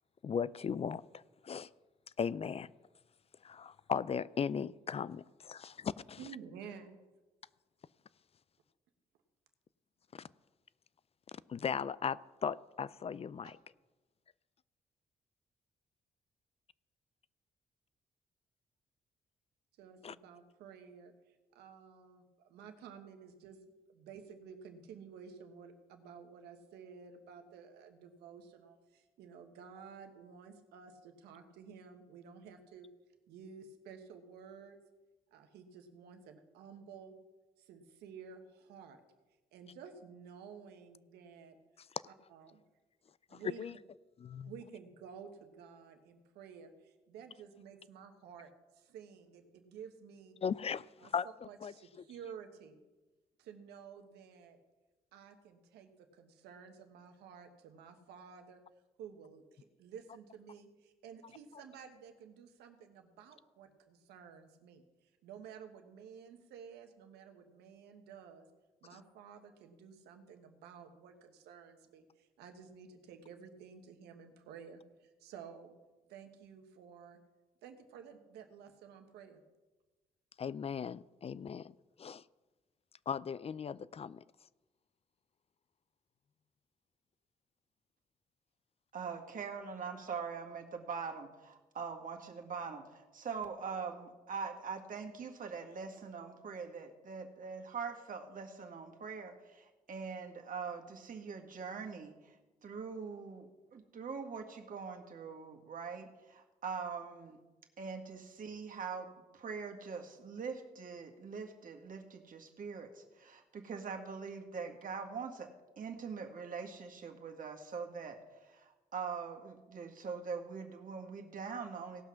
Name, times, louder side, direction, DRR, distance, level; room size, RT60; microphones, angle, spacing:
voice 1, 0.2-1.7 2.2-2.7 3.4-6.2 10.1-10.3 11.3-13.6 20.0-20.2 43.3-43.7 44.2-44.5 50.4-51.3 51.6-51.7 80.4-81.7 82.0-82.2 83.1-84.2, left 7 dB, 40° left, 20 dB, 0.4 m, -37 dB
voice 2, 6.2-7.0 13.4-13.5 19.8-23.6 23.9-32.9 33.3-34.8 35.3-37.1 37.6-39.0 39.5-41.6 42.3-42.6 43.3-43.6 44.4-50.4 51.0-52.8 53.4-54.6 55.1-58.6 59.0-64.8 65.2-68.5 68.8-75.7 76.1-77.2 77.6-79.4, right 7 dB, 90° right, 6 dB, 1.2 m, -52 dB
voice 3, 88.9-102.4 102.6-107.4 107.8-115.5 115.8-122.0, right 5 dB, 55° right, 3 dB, 1.8 m, -43 dB
17.5 x 6.0 x 5.8 m, 1.2 s
supercardioid pair, 60°, 16 cm